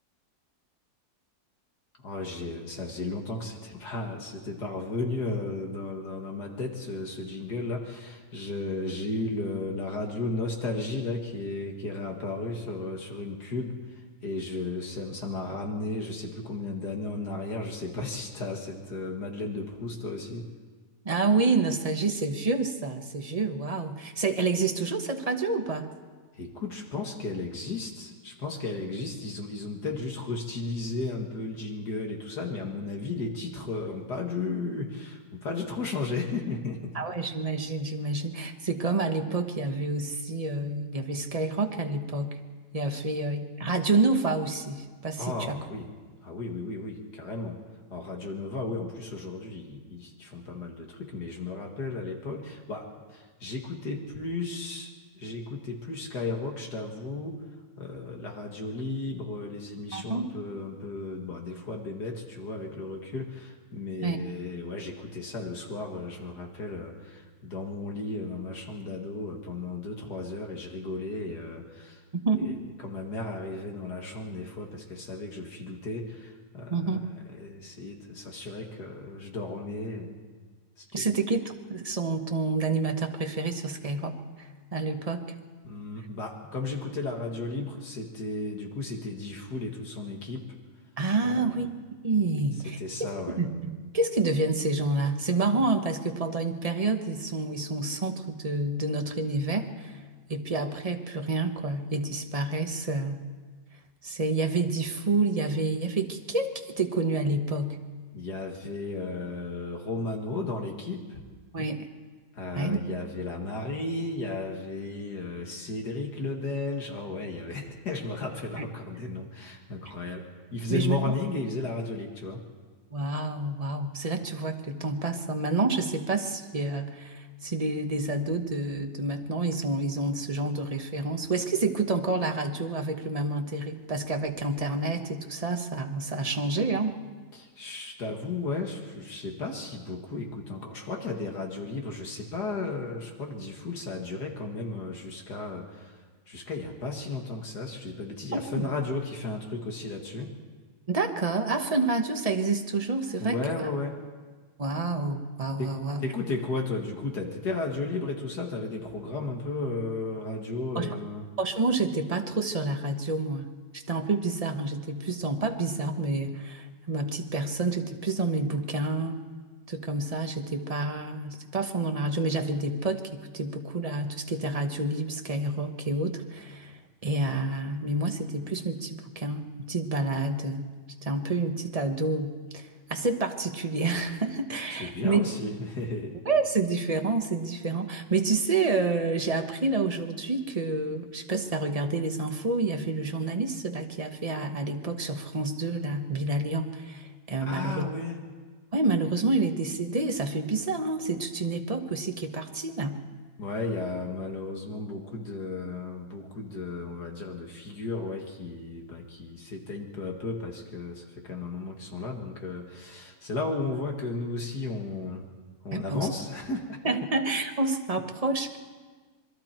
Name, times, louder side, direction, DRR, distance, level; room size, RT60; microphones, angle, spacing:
voice 1, 2.0-20.4 26.3-37.0 42.9-43.0 45.2-45.9 46.2-47.6 47.9-57.4 57.8-72.0 72.4-76.8 77.3-80.2 80.8-81.1 85.6-90.5 91.2-91.6 92.6-93.4 108.1-111.2 112.3-122.4 137.3-150.3 153.2-154.0 155.6-161.2 184.7-186.2 197.5-198.2 203.4-215.3 215.6-217.0, left 3 dB, 65° left, 2 dB, 2.5 m, -34 dB
voice 2, 21.0-25.9 36.9-42.4 42.7-45.6 59.9-60.3 64.0-64.2 72.1-72.5 76.7-77.0 80.9-85.3 91.0-91.7 92.0-100.0 100.3-103.2 104.0-107.8 111.5-111.9 112.5-112.8 118.6-118.7 120.7-121.1 122.9-136.9 148.3-148.7 150.9-153.4 154.6-156.0 160.7-161.0 161.4-163.5 163.9-169.2 169.7-176.7 177.0-180.7 181.0-185.3 186.2-197.9 198.7-203.0 215.7-216.1 216.8-218.6, right 3 dB, 25° right, 5 dB, 1.1 m, -28 dB
26.5 x 22.0 x 4.5 m, 1.4 s
omnidirectional pair, 1.9 m